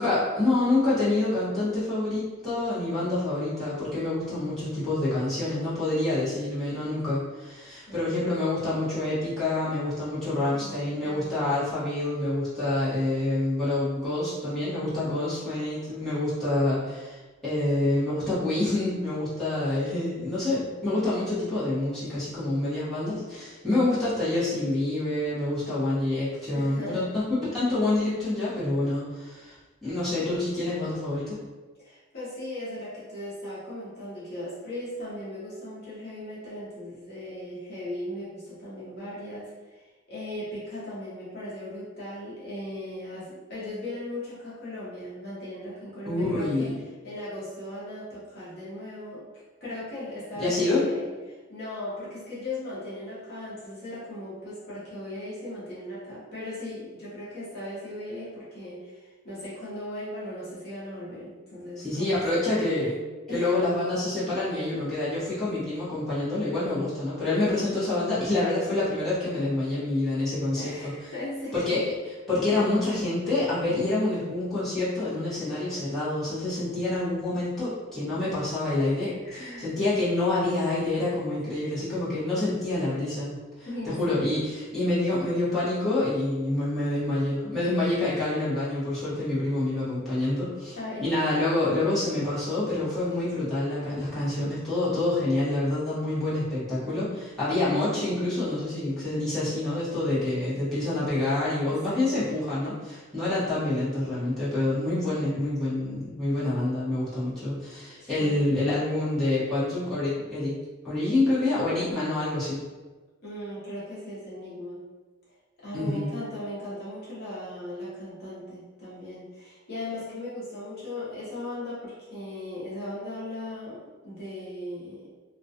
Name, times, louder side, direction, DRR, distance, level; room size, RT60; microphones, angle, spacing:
voice 1, 0.0-27.2 27.5-29.5 29.8-31.4 46.1-46.7 50.3-50.8 61.8-63.0 63.3-70.7 71.5-71.8 72.3-110.6 110.8-112.6 115.7-116.1, left 2 dB, ahead, -14 dB, 0.9 m, -27 dB
voice 2, 7.9-8.3 10.3-11.6 23.7-24.1 26.5-27.1 31.8-49.3 49.6-62.6 63.3-63.6 70.6-71.9 79.2-79.7 83.6-84.3 90.8-91.1 101.6-102.3 108.0-108.7 113.2-114.9 115.6-125.1, left 1 dB, 50° left, -9 dB, 0.8 m, -38 dB
2.3 x 2.3 x 2.6 m, 1.3 s
head